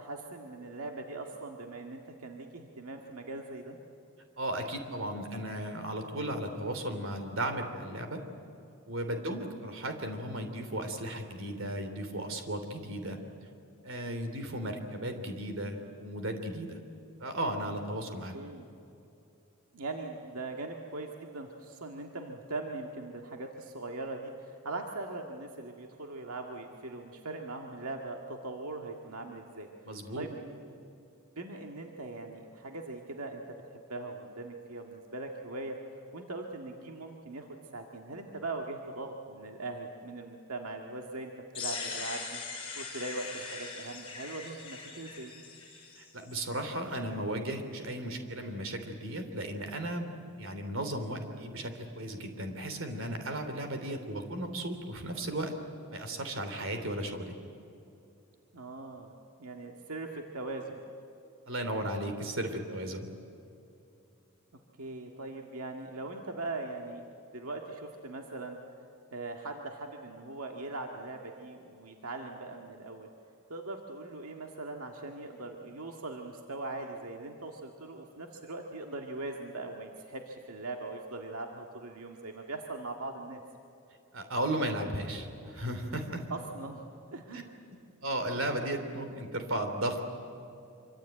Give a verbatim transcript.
تحسّن من اللعبة دي أصلًا بما إن أنت كان ليك اهتمام في مجال زي ده؟ آه أكيد طبعًا، أنا على طول على تواصل مع الدعم بتاع اللعبة، وبادّيهم اقتراحات إن هم يضيفوا أسلحة جديدة، يضيفوا أصوات جديدة، آآ يضيفوا مركبات جديدة، مودات جديدة، فآه أنا على تواصل معاهم. إمم. يعني ده جانب كويس جدًا، خصوصًا إن أنت مهتم يمكن بالحاجات الصغيرة دي، على عكس أغلب الناس اللي بيدخلوا يلعبوا ويقفلوا، مش فارق معاهم اللعبة تطورها هيكون عامل إزاي. مضبوط. طيب بما إن أنت يعني حاجة زي كده أنت بتحبها ومندمج فيها وبالنسبة لك هواية، وأنت قُلت إن الجيم ممكن ياخد ساعتين، هل أنت بقى واجهت ضغط من الأهل، من المجتمع، اللي هو إزاي أنت بتلعب الألعاب دي، المفروض تلاقي وقت لحاجات أهم، هل واجهت مشاكل زي دي؟ لأ بصراحة أنا ما واجهتش أي مشكلة من المشاكل ديّة، لإن أنا يعني منظّم وقتي بشكل كويس جدًا، بحيث إن أنا ألعب اللعبة ديّة وأكون مبسوط، وفي نفس الوقت ما يأثّرش على حياتي ولا شغلي. آه، يعني السر في التوازن. الله ينوّر عليك، السر في التوازن. أوكي، طيب يعني لو أنت بقى يعني دلوقتي شُفت مثلًا آآ حد حابب إن هو يلعب اللعبة دي ويتعلّم بقى من الأول، تقدر تقول له إيه مثلًا عشان يقدر يوصل لمستوى عالي زي اللي أنت وصلت له، وفي نفس الوقت يقدر يوازن بقى وما يتسحبش في اللعبة ويفضل يلعبها طول اليوم زي ما بيحصل مع بعض الناس؟ أ أقول له ما يلعبهاش. أصلًا! آه، اللعبة ديّة ممكن ترفع الضغط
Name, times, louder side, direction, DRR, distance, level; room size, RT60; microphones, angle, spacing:
voice 1, 0.0-3.8 9.2-9.6 18.1-18.6 19.7-29.7 30.2-30.3 31.4-35.8 36.1-41.3 41.6-42.4 42.8-45.4 58.5-59.1 59.4-60.8 64.8-67.0 67.3-68.6 69.1-73.1 73.5-83.4 86.3-86.8 87.1-87.5, right 2 dB, 90° right, 2 dB, 1.9 m, -40 dB
voice 2, 4.4-8.2 8.9-13.2 13.8-16.8 17.2-18.3 29.8-30.2 46.0-55.5 55.9-57.4 61.5-63.1 84.1-86.2 87.3-87.4 88.0-90.0, right 1 dB, 65° right, 6 dB, 3.1 m, -35 dB
sound 1, 41.5-46.4, left 4 dB, 25° left, 6.8 m, -41 dB
26.0 x 25.5 x 9.1 m, 2.7 s
head